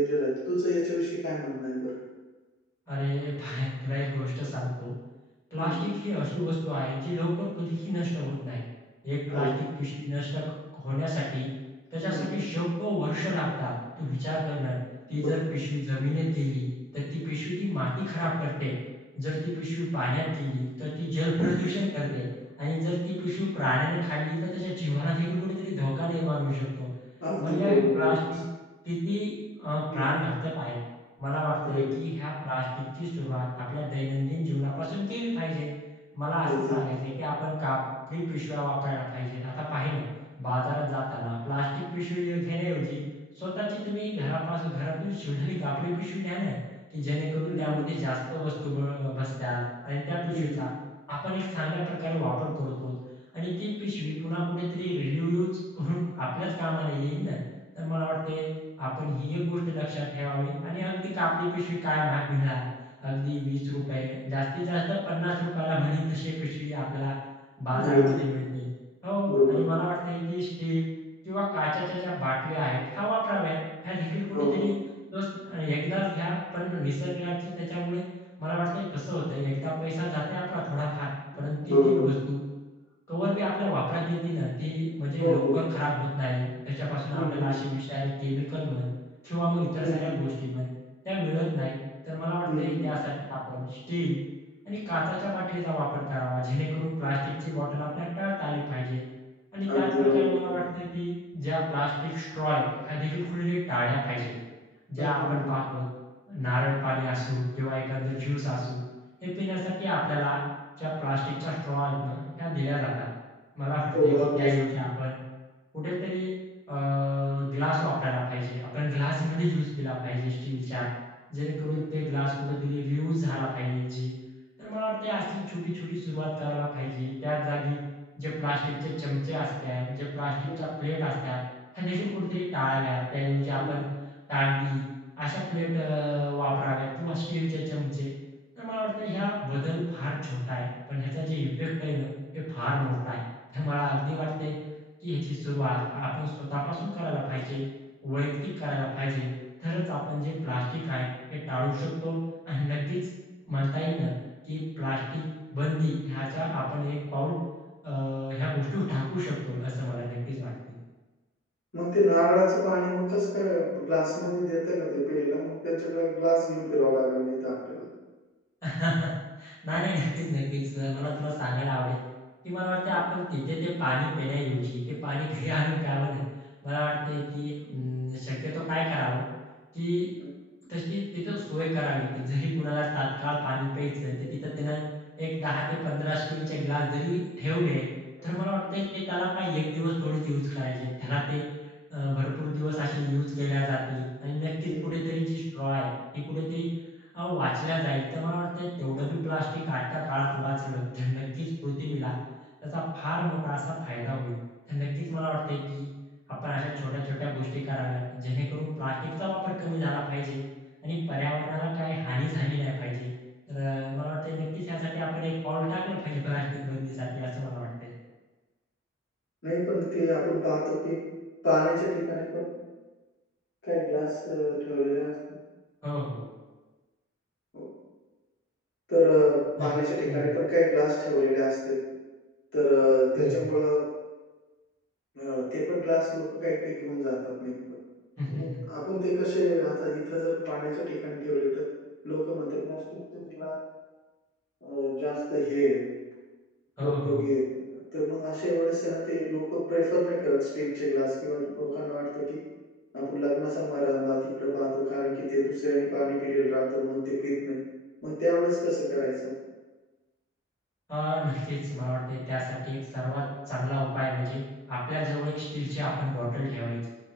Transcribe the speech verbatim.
केलेलं आहे. तुझं याच्याविषयी काय म्हणणं आहे बरं? अरे, पहा तुला एक गोष्ट सांगतो. हं. प्लास्टिक ही अशी वस्तू आहे जी लवकर कधीही नष्ट होत नाही. एक हो. प्लास्टिक पिशवी नष्ट क होण्यासाठी हं. त्याच्यासाठी शेकडो वर्ष लागतात. तू विचार कर ना, ती जर बरोबर. पिशवी जमिनीत गेली, तर ती पिशवी ती माती खराब करते. जर ती पिशवी पाण्यात गेली, तर ती जलप्रदूषण करते आणि जर ती पिशवी प्राण्याने खाल्ली, तर त्याच्या जीवाला देखील कुठेतरी धोका निर्माण होऊ शकतो. अगदी म्हणजे बरोबर प्लास्टिक बोललास. किती अ, हं. प्राणघातक आहेत. मला वाटतंय, हो. की ह्या प्लास्टिकची सुरुवात आपल्या दैनंदिन जीवनापासून केली पाहिजे. मला हो, असं हो. सांगायचंय, की आपण कापडी पिशव्या वापरायला पाहिजेत. आता पाहे ना, बाजारात जाताना प्लास्टिक पिशवी घेण्याऐवजी स्वतःची तुम्ही घरापासून घरातून शिवलेली कापडी पिशवी न्या ना, की जेणेकरून हं, हं. त्यामध्ये जास्त वस्तू ब बसतात आणि त्या हं, हं. पिशवीचा आपण एक चांगल्या प्रकारे वापर करतो आणि ती पिशवी पुन्हा कुठेतरी रियूज करून आपल्याच कामाला येईल ना. तर मला वाटतंय आपण ही एक गोष्ट लक्षात ठेवावी आणि अगदी कापडी पिशवी काय महाग मिळणार. अगदी वीस रुपये जास्तीत जास्त पन्नास रुपये ला म्हणे तशी पिशवी आपल्याला मिळते. बाजारामध्ये मिळते. हो आणि बरोबर. मला वाटतंय की स्टील किंवा काचेच्या ज्या बाटल्या आहेत ह्या वापराव्यात. ह्या देखील हो, हो. कुठेतरी स्वस्त एकदाच घ्या, पण निसर्गाची त्याच्यामुळे मला वाटतंय कसं होतंय एकदा पैसा जातोय आपला थोडाफार, पण ती जी बरोबर. वस्तू कवर बी आपल्या वापरात येते ना, ती म्हणजे हो, हो. लवकर खराब होत नाही. त्याच्यापासून हं, आपल्याला हं. असे विषारी केमिकल म्हण किंवा मग इतर हं, साऱ्या हं. गोष्टी म्हण, त्या मिळत नाहीत. तर मला हं, वाटतंय हं. त्यासाठी आपण स्टील आणि काचेच्या बाटलीचा वापर करावा. जेणेकरून प्लास्टिकची बॉटल आपल्याला टाळता आली पाहिजे. आणि अगदी त्याचप्रकारे बरोबर मला बोललास. वाटतं, की ज्या प्लास्टिक स्ट्रॉ आहेत, ह्या देखील कुठेतरी टाळल्या पाहिजेत. ज्या हं, हं, आपण हं. पाहतो नारळ पाणी असू किंवा एखादं ज्यूस असू, हे पिण्यासाठी आपल्याला ज्या प्लास्टिकच्या स्ट्रॉ आहेत ना, ह्या दिल्या जातात. मला हो, वाटतंय, की अगदीच. त्याऐवजी आपण कुठेतरी अ, ग्लास वापरायला पाहिजे. आपण ग्लासमध्ये ज्यूस पिला पाहिजे स्टीलच्या, हं, जेणेकरून ते ग्लास कुठेतरी रियूज झाला पाहिजे. तर मला वाटतंय अशी छोटी-छोटी सुरुवात करायला पाहिजे. त्याच जागी जे प्लास्टिकचे चमचे असतात, जे हं, प्लास्टिकच्या प्लेट असतात, ह्या देखील कुठेतरी टाळाव्यात. त्याऐवजी हं. आपण कागदी अशा प्लेट अ, वापराव्यात किंवा स्टीलचे चमचे. तर मला वाटतं ह्या बदल फार छोटा आहे, पण ह्याचा जे इफेक्ट आहे ना, हे फार मोठा आहे. तर मला अगदी वाटतंय, की ह्याची सुरुवात आपण स्वतःपासून करायला पाहिजे, वैयक्तिक करायला पाहिजे. तरच आपण जे प्लास्टिक आहे, हे टाळू शकतो आणि नक्कीच म्हणता येईल ना, की प्लास्टिक बंदी ह्याच्या आपण एक पाऊल अ, ह्या गोष्टीवर टाकू शकतो, असं मला नक्कीच वाटतंय. मग ते नारळाचं पाणी मग कसं काय ग्लासमध्ये देतं का ते प्यायला? मग त्यांच्याकडे ग्लास घेऊन फिरावं लागेल नाही तर आपल्याला. नाही, नाही. नक्कीच, नक्कीच. अ, मला तुला सांगायला आवडेल, की मला वाटतं हं, आपण तिथे ते पाणी पिण्याऐवजी ते पाणी घरी आणून प्यावं ना. मला वाटतंय, की अं, शक्यतो काय करावं, की हं. तशी तिथं सोय करावी, की जरी कुणाला तात्काळ पाणी प्यायचं, तर तिथं त्यानं एक दहा ते पंधरा स्टीलचे ग्लास जरी ठेवले, तर मला वाटतंय ते त्याला काय एक दिवस थोडीच यूज करायचे. त्याला ते अ, भरपूर दिवस असे यूज केल्या जातील आणि नक्कीच हं, हं. कुठेतरी जी स्ट्रॉ आहे, ही कुठेतरी अ, वाचल्या जाईल. तर मला वाटतंय तेवढं बी प्लास्टिक आजच्या काळात वाचलं तर नक्कीच पृथ्वीला त्याचा फार मोठा असा फायदा होईल. तर नक्कीच मला वाटतंय, की आपण अशा छोट्या-छोट्या गोष्टी कराव्यात, जेणेकरून प्लास्टिकचा वापर कमी झाला पाहिजे आणि पर्यावरणाला काही हानी झाली नाही पाहिजे. तर अ, मला वाटतंय नक्कीच यासाठी आपण एक पाऊल टाकलं पाहिजे प्लास्टिक बंदीसाठी असं मला वाटतंय. नाही पण ते आपण पाहतो की पाण्याच्या ठिकाणी पण काही ग्लास अ, ठेवलेले असतात. हो, हो. हो. तर अ, पाण्याच्या नक्की. ठिकाणी हं. पण काही ग्लास ठेवलेले असतात. तर अ, हो, हो. त्याच्यामुळं अ, ते पण ग्लास लोकं काही-काही घेऊन जातात नेमकं. मग आपण ते कसे आता इथं जर पाण्याच्या ठिकाणी ठेवले, तर लोकं म्हणते प्लास्टिकचेच ग्लास अ, जास्त हे आहेत, हो, हो. उपयोगी आहेत. तर मग अशा वेळेस आहे ना, ते लोकं प्रिफर नाही करत स्टीलचे ग्लास किंवा लोकांना वाटतं, की आपण लग्न समारंभात इकडं पाहतो, कारण की ते दुसऱ्याने पाणी पिलेलं राहतं म्हणून ते पीत नाही. मग त्यावेळेस कसं करायचं? अ, नक्कीच मला वाटतंय त्यासाठी एक सर्वात चांगला उपाय म्हणजे आपल्या जवळ एक स्टीलची आपण बॉटल ठेवायची.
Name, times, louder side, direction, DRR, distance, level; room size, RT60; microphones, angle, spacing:
voice 1, 0.0-1.9 5.6-5.9 9.3-9.5 12.1-12.4 15.1-15.3 27.2-28.1 29.9-30.3 31.6-31.9 36.4-36.8 47.4-47.8 50.3-50.6 67.7-68.2 69.3-69.7 74.3-74.7 81.3-81.4 81.7-82.1 85.2-85.5 87.1-87.5 89.8-90.1 92.4-92.9 99.7-100.6 105.0-105.5 113.9-114.5 130.5-130.6 133.6-133.7 161.7-167.8 169.7-169.8 194.6-194.9 219.4-221.0 221.4-222.5 223.6-225.2 227.5-227.6 228.9-231.8 232.5-233.8 235.1-237.6 238.3-241.6 242.0-243.6 244.6-245.8 246.8-247.6 247.9-252.4 252.9-257.6 258.0-259.3, left 1 dB, 60° left, -9 dB, 0.9 m, -27 dB
voice 2, 2.9-4.9 5.5-8.6 9.0-10.4 10.7-11.5 11.9-14.8 15.1-18.7 19.1-22.2 22.6-26.9 27.4-28.4 28.8-30.8 31.2-35.7 36.1-40.0 40.4-43.0 43.3-46.6 46.9-50.7 51.1-52.9 53.3-57.4 57.7-58.5 58.8-62.6 63.0-67.1 67.6-68.7 69.0-70.9 71.2-73.6 73.8-74.7 75.1-78.0 78.4-82.4 83.1-88.9 89.2-90.7 91.0-91.8 92.0-94.2 94.6-99.0 99.5-104.3 104.9-105.8 106.3-108.8 109.2-110.4 110.8-113.1 113.5-115.2 115.7-116.3 116.7-120.9 121.3-124.1 124.6-127.8 128.2-131.4 131.7-133.9 134.3-134.9 135.2-138.1 138.5-143.2 143.5-144.5 145.0-147.6 148.0-149.3 149.6-152.2 152.4-153.0 153.4-154.1 154.4-155.2 155.5-157.3 157.8-160.7 168.6-169.1 169.4-172.0 172.4-176.2 176.6-179.2 179.7-180.1 180.7-184.8 185.2-187.9 188.2-196.7 197.1-202.2 202.6-204.4 204.7-205.9 206.4-210.4 210.8-213.1 213.5-217.9 225.8-226.3 229.6-229.7 230.0-230.2 233.1-233.4 238.2-238.6 246.8-247.2 260.9-266.9, left 1 dB, 15° left, -11 dB, 1.4 m, -30 dB
2.6 x 2.3 x 3.5 m, 1.2 s
head